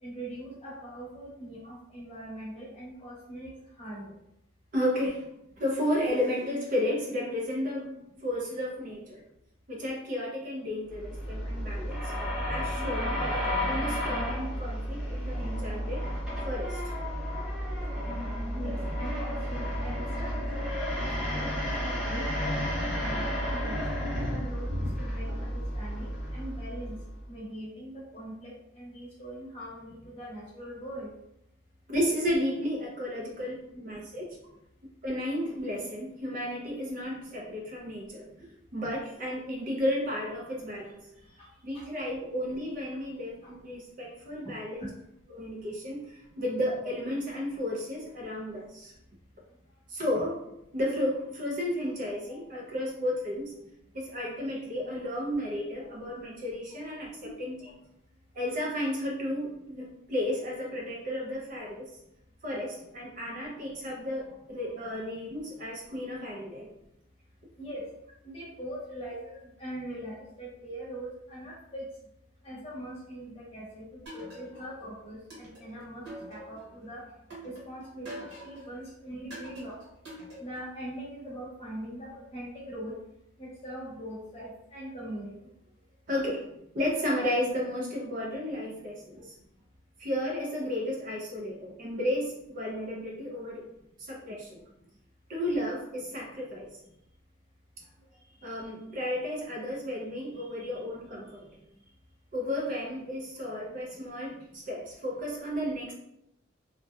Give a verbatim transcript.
introduce a powerful theme of environmental and cosmic harmony. Okay. The four elemental spirits represent the forces of nature, which are chaotic and dangerous when unbalanced, as shown in the storm and conflict in the enchanted forest. Mm, yes, and also Aristotle claims elements are inherently harmonic in nature. Their role is to bring understanding and balance, mediating the conflict and restoring harmony to the natural world. This is a deeply ecological message. The ninth lesson: humanity is not separate from nature, but an integral part of its balance. We thrive only when we live in respectful, balanced communication with the elements and forces around us. So, the Fro- Frozen franchisee across both films is ultimately a long narrative about maturation and accepting change. Elsa finds her true place as a protector of the forest, forest and Anna takes up the re- uh, reins as Queen of Arendelle. Yes, they both realize and realize that their roles are not fixed. Elsa must leave the castle to fulfill her purpose, and Anna must step up to the responsibility she once only dreamed of. The ending is about finding the authentic role that serves both self and community. Okay, let's summarize the most important life lessons. Fear is the greatest isolator. Embrace vulnerability over suppression. True love is sacrifice. Um, prioritize others' well being over your own comfort. Overwhelm is solved by small steps. Focus on the next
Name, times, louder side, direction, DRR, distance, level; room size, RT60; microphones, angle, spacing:
voice 1, 0.0-4.1 12.8-12.9 18.5-23.8 24.3-24.7 25.0-27.0 27.3-31.1 35.1-35.2 38.4-38.5 41.4-41.5 41.7-41.8 44.4-44.5 44.8-44.9 57.2-57.3 67.6-67.8 68.2-71.8 72.4-77.0 77.4-79.8 80.4-82.9 83.4-85.4 100.3-100.8, right 1 dB, 30° left, -6 dB, 0.8 m, -42 dB
voice 2, 4.7-5.2 5.6-7.9 8.2-9.2 9.7-12.0 12.5-16.1 16.4-16.8 31.9-34.4 35.0-38.3 38.7-41.0 41.6-44.9 45.3-48.9 49.9-50.4 50.7-53.5 53.9-57.6 58.3-61.8 62.4-66.7 86.1-86.4 86.7-89.3 90.0-93.6 94.0-94.6 95.3-96.7 98.4-101.5 102.3-105.9, left 1 dB, 40° right, -2 dB, 0.5 m, -33 dB
sound 1, 10.9-27.2, equal, 5° right, 0.8 m, -32 dB
sound 2, 74.1-74.8 75.3-76.8 77.3-78.7 79.3-80.7, equal, 60° right, 1.0 m, -44 dB
2.6 x 2.2 x 2.2 m, 0.83 s
head